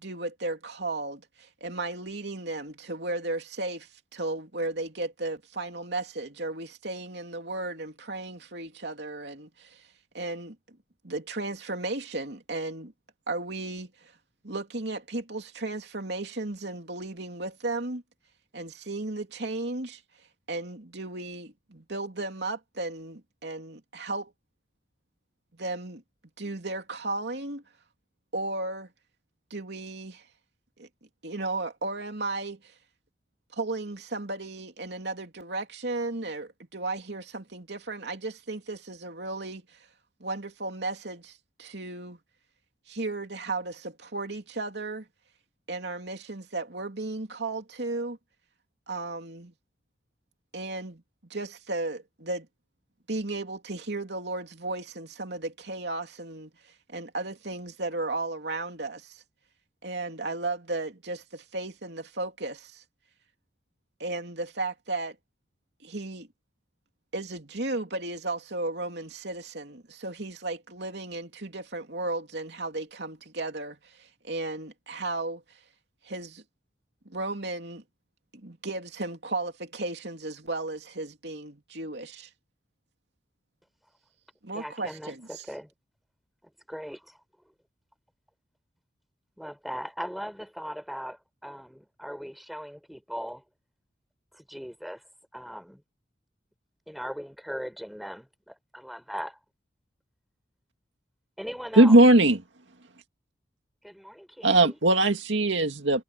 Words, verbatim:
do what they're called? Am I leading them to where they're safe, till where they get the final message? Are we staying in the Word and praying for each other, and and the transformation? And are we looking at people's transformations and believing with them and seeing the change? And do we build them up and and help them do their calling? Or do we, you know, or, or am I pulling somebody in another direction? Or do I hear something different? I just think this is a really wonderful message to hear, to how to support each other in our missions that we're being called to. Um, and just the the being able to hear the Lord's voice in some of the chaos and and other things that are all around us. And I love the just the faith and the focus, and the fact that he is a Jew, but he is also a Roman citizen. So he's like living in two different worlds and how they come together, and how his Roman gives him qualifications as well as his being Jewish. More yeah, questions. Kim, that's so good. That's great. Love that. I love the thought about, um, are we showing people to Jesus? Um, you know, are we encouraging them? I love that. Anyone else? Good morning. Good morning, Keith. Um, what I see is the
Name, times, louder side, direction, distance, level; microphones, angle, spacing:
voice 1, 0.0-9.9 10.1-10.6 11.0-12.9 13.3-14.1 14.4-18.0 18.5-20.0 20.5-24.3 25.6-26.0 26.4-27.6 28.3-28.9 29.5-30.2 30.8-30.9 31.2-32.7 33.5-39.8 40.2-42.2 42.9-45.1 45.7-48.2 48.9-49.5 50.5-51.0 51.3-52.5 53.1-59.2 59.8-62.8 64.0-65.2 65.8-66.3 67.1-75.4 76.0-76.4 77.0-77.8 78.3-82.3 84.4-85.4, right 2 dB, 70° right, 3.0 m, -35 dB
voice 2, 84.5-85.7 86.4-87.2 89.4-93.4 94.3-95.0 95.3-95.8 96.9-99.4 101.4-102.0 103.8-104.8, equal, ahead, 4.8 m, -39 dB
voice 3, 101.8-102.4 104.4-106.0, right 1 dB, 85° right, 2.2 m, -18 dB
head